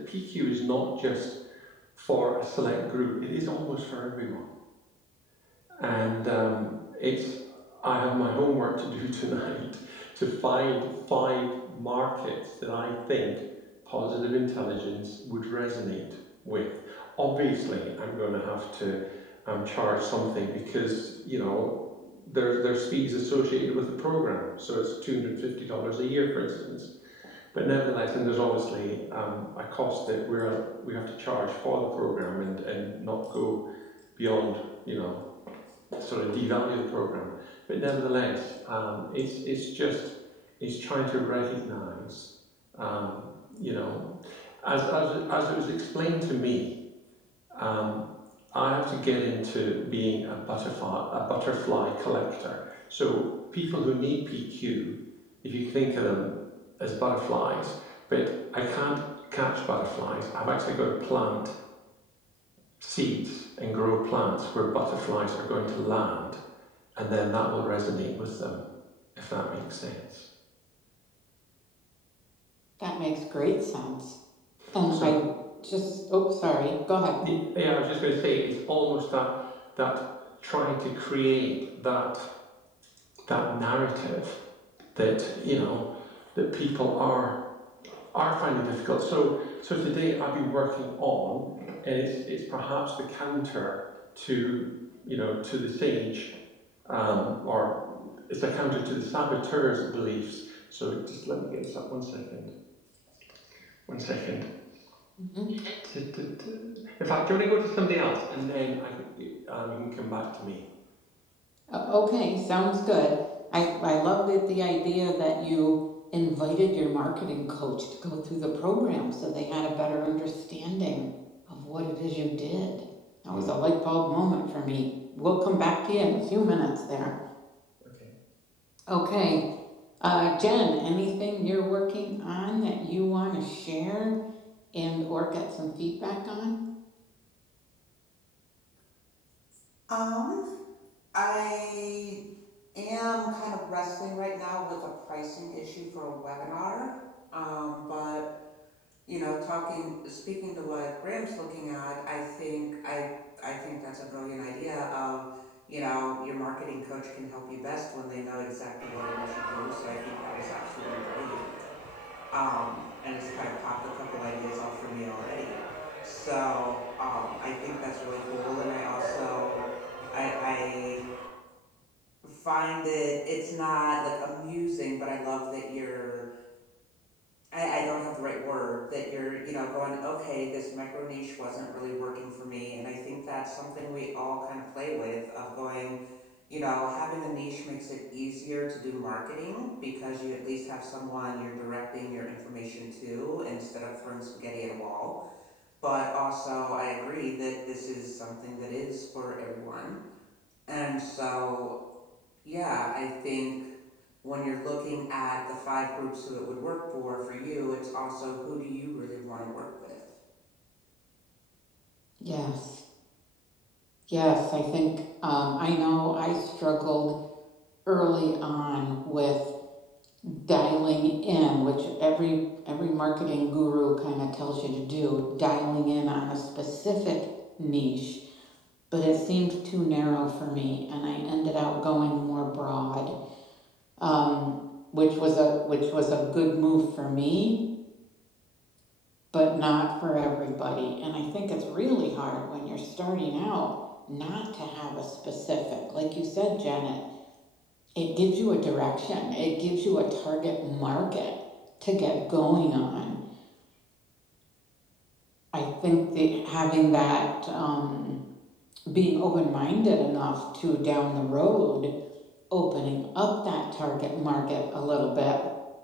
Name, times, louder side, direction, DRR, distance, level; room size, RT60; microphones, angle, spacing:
voice 1, 0.0-1.7 2.0-4.4 5.7-13.4 13.8-16.2 16.4-33.9 34.2-35.6 35.9-40.1 40.6-42.3 42.7-46.7 47.5-48.0 48.5-53.3 53.5-54.9 55.4-56.3 56.8-58.3 58.5-59.0 59.3-61.5 62.8-66.4 66.9-68.6 69.2-70.2 74.6-75.1 75.8-76.0 77.2-79.9 80.4-82.3 83.3-84.4 85.0-87.4 87.8-93.8 94.2-96.3 96.8-102.5 103.5-104.5 105.5-110.6 123.3-123.6 128.0-128.1, right 1 dB, 15° right, -3 dB, 1.0 m, -30 dB
voice 2, 72.8-74.2 74.7-75.2 75.6-77.2 105.2-105.5 111.7-113.2 113.5-115.8 116.1-121.1 121.5-122.8 123.2-124.9 125.2-127.1 128.9-129.4 130.0-134.2 134.7-136.6 212.2-212.8 214.1-215.0 215.2-217.2 217.9-219.4 220.2-227.3 227.6-228.4 228.9-233.2 234.0-234.6 234.9-237.6 239.3-243.7 244.1-247.0 248.0-251.3 251.8-253.2 255.5-258.2 258.9-261.9 262.5-265.5, equal, 5° left, -3 dB, 0.7 m, -27 dB
voice 3, 139.9-140.5 141.1-142.3 142.7-147.0 147.3-148.3 149.1-153.1 153.4-155.3 155.7-161.5 162.3-165.6 166.0-169.8 170.1-171.0 172.2-176.3 177.5-186.0 186.5-195.2 195.8-200.0 200.7-201.8 202.4-203.7 204.2-210.0, equal, 50° left, -7 dB, 1.1 m, -34 dB
sound 1, 158.8-171.3, right 2 dB, 50° right, 0.7 m, -40 dB
3.5 x 2.0 x 3.1 m, 1.1 s
cardioid pair, 110°, 17 cm